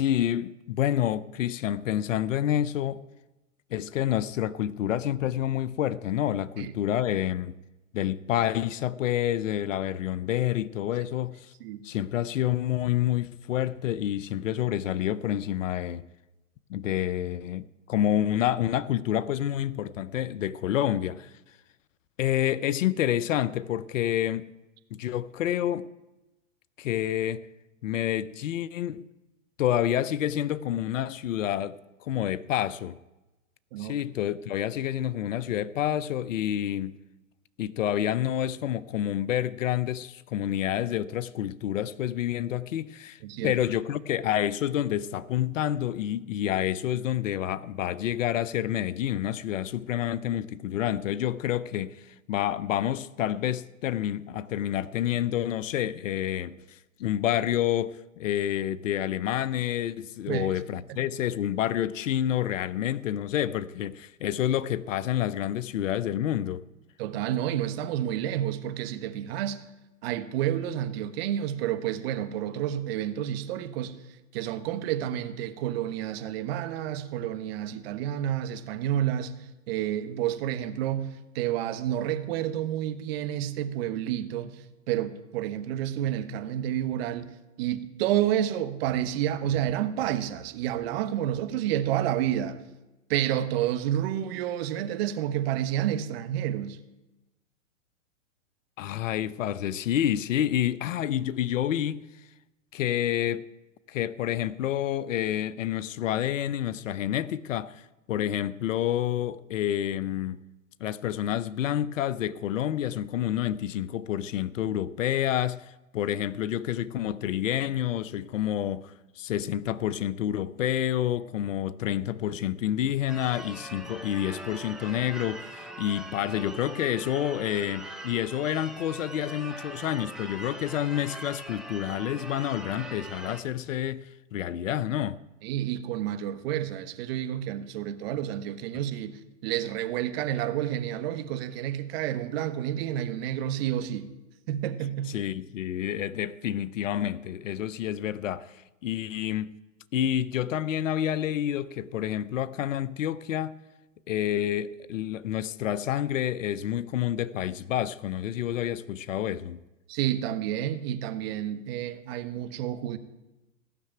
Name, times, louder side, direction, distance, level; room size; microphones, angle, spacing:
voice 1, 0.0-3.0 3.7-7.6 7.9-11.5 11.8-16.0 16.7-21.3 22.2-24.4 24.9-25.9 26.8-27.5 27.8-29.0 29.6-33.0 33.8-36.9 37.6-66.6 98.8-102.0 102.7-103.5 103.9-107.8 108.1-110.4 110.8-135.2 145.1-149.5 149.9-153.5 154.1-159.6, left 11 dB, 65° left, 0.7 m, -28 dB
voice 2, 33.7-34.0 43.2-43.6 60.3-60.5 61.0-61.1 67.0-69.6 70.0-73.9 74.3-79.3 79.7-81.1 81.3-87.3 87.6-92.6 93.1-96.8 135.4-144.1 144.5-145.1 159.9-163.0, right 11 dB, 45° right, 1.2 m, -30 dB
Church bell / Car / Alarm, 123.1-133.4, right 1 dB, ahead, 1.0 m, -42 dB
15.0 x 6.7 x 8.9 m
hypercardioid pair, 125°, 41 cm